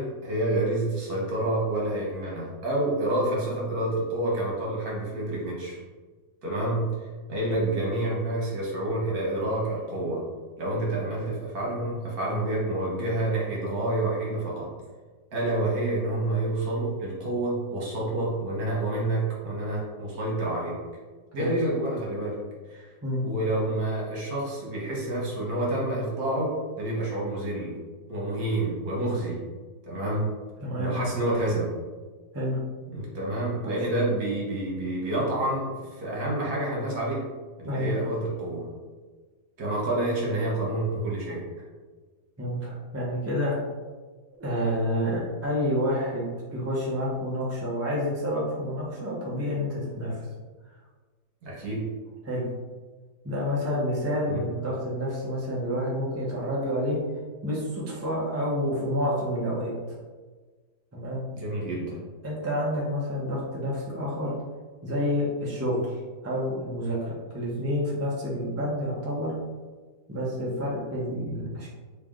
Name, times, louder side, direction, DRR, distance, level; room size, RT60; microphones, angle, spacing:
voice 1, 0.0-5.8 6.4-10.2 10.6-14.7 15.3-20.8 21.3-22.4 22.7-22.9 23.2-27.8 28.1-29.4 29.8-30.3 30.7-31.7 32.9-37.2 37.6-38.7 39.6-41.4 51.4-51.9 54.2-54.4 61.3-62.0, right 1 dB, 65° right, -4 dB, 1.5 m, -28 dB
voice 2, 30.6-31.0 32.3-32.6 37.6-37.9 42.4-43.6 44.4-50.3 52.2-52.4 53.2-57.0 57.4-59.7 60.9-61.2 62.2-64.3 64.8-66.0 66.2-67.0 67.3-69.3 70.1-71.7, equal, 15° right, -5 dB, 0.5 m, -29 dB
3.3 x 3.2 x 3.6 m, 1.4 s
omnidirectional pair, 1.8 m